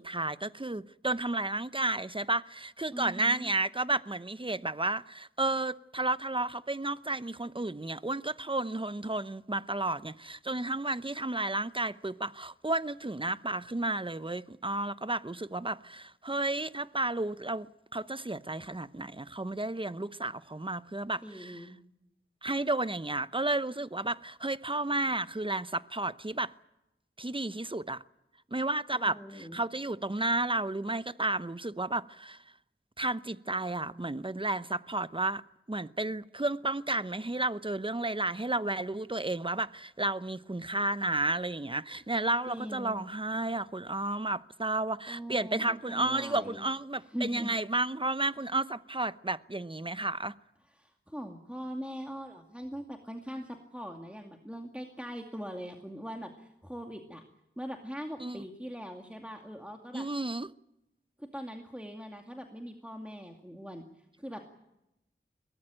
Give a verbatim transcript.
ท้ายก็คือโดนทำร้ายร่างกายใช่ปะคืออืก่อนหน้าเนี้ยมก็แบบเหมือนมีเหตุแบบว่าเออทะเลาะทะเลาะเขาไปนอกใจมีคนอื่นเนี่ยอ้วนก็ทนทนทนมาตลอดเนี่ยจนกระทั่งวันที่ทำลายร่างกายปุ๊บอะอ้วนนึกถึงหน้าปาขึ้นมาเลยเว้ยคุณอ้อแล้วก็แบบรู้สึกว่าแบบเฮ้ยถ้าปารู้เราเขาจะเสียใจขนาดไหนอะเขาไม่ได้เลี้ยงลูกสาวเขามาเพื่อแบบ จริงให้โดนอย่างเงี้ยก็เลยรู้สึกว่าแบบเฮ้ยพ่อแม่คือแรงซัพพอร์ตที่แบบที่ดีที่สุดอะไม่ว่าจะเแบบเขาออจะอยู่ตรงหน้าเราหรือไม่ก็ตามรู้สึกว่าแบบทางจิตใจอะเหมือนเป็นแรงซัพพอร์ตว่าเหมือนเป็นเครื่องป้องกันไม่ให้เราเจอเรื่องร้ายๆให้เราแวลูตัวเองว่าแบบเรามีคุณค่านะอะไรอย่างเงี้ยเนี่ยเล่าเราก็จริงจะร้องไห้อ่ะคุณอ้อมแบบเศร้าอ่ะโอ้เปลี่ยนไปทางคุณอ้อดีกไม่ไหว ว่าคุณอ้อมแบบเป็นยังไงบ้างพ่อแม่คุณอ้อซัพพอร์ตแบบอย่างนี้ไหมคะของพ่อแม่อ้อเหรอท่านก็แบบค่อนข้างซัพพอร์ตนะอย่างแบบเรื่องใกล้ๆตัวเลยอะคุณอ้วนแบบโควิดอะเมื่อแบบห้าหกอืมปีที่แล้วใช่ป่ะเอออ้อก็อืแบบมคือตอนนั้นเคว้งแล้วนะถ้าแบบไม่มีพ่อแม่คุณอ้วนคือแบบ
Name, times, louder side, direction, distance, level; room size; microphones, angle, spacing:
voice 1, 0.0-21.7 22.4-26.5 27.2-28.0 28.5-32.4 33.0-35.4 35.7-50.4 58.2-58.4 59.9-60.5, right 2 dB, 25° right, 0.8 m, -32 dB
voice 2, 2.9-3.5 21.2-21.8 28.9-29.6 42.5-43.1 45.1-46.6 47.1-47.5 50.8-57.2 57.6-60.1 61.2-63.8 64.2-64.5, equal, 5° right, 2.3 m, -41 dB
23.0 x 18.5 x 9.0 m
wide cardioid pair, 45°, 21 cm